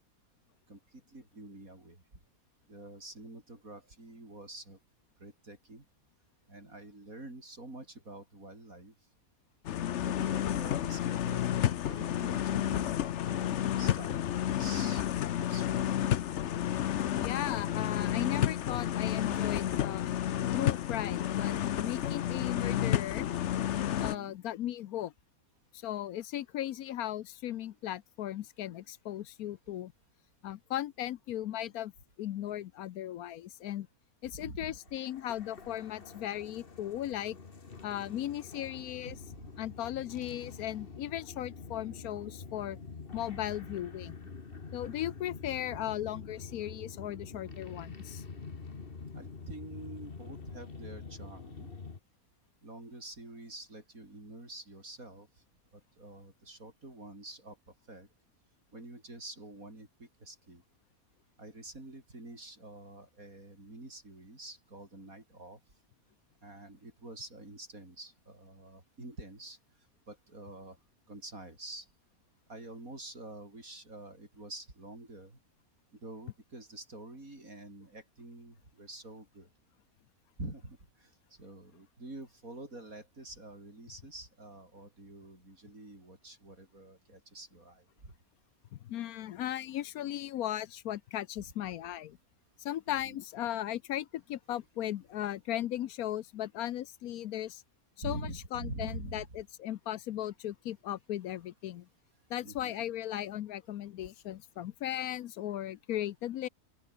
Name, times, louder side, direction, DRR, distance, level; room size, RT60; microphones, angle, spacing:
voice 1, 0.7-2.0 2.7-4.8 5.2-5.9 6.5-8.9 10.0-11.4 11.9-13.0 13.2-15.1 15.4-16.0 23.9-24.3 34.3-34.8 39.1-39.6 49.1-51.7 52.6-55.3 55.7-57.6 57.9-58.1 58.7-60.6 61.4-65.6 66.4-69.6 70.1-70.8 71.1-71.9 72.5-75.4 75.9-79.5 80.4-88.1 92.9-93.2 98.0-99.3 102.4-102.8, right 2 dB, 65° right, 7.5 m, -47 dB
sound 1, 9.6-24.1, left 11 dB, 60° left, 0.9 m, -31 dB
voice 2, 17.2-20.1 20.5-23.3 24.0-25.1 25.7-29.9 30.4-31.9 32.2-33.9 34.2-37.4 37.8-39.2 39.6-42.8 43.1-44.2 44.7-48.2 88.7-92.2 92.6-97.6 98.0-101.9 102.3-106.5, left 12 dB, 75° left, 1.1 m, -37 dB
sound 2, 34.8-52.0, left 4 dB, 40° left, 1.8 m, -46 dB
open air
omnidirectional pair, 1.6 m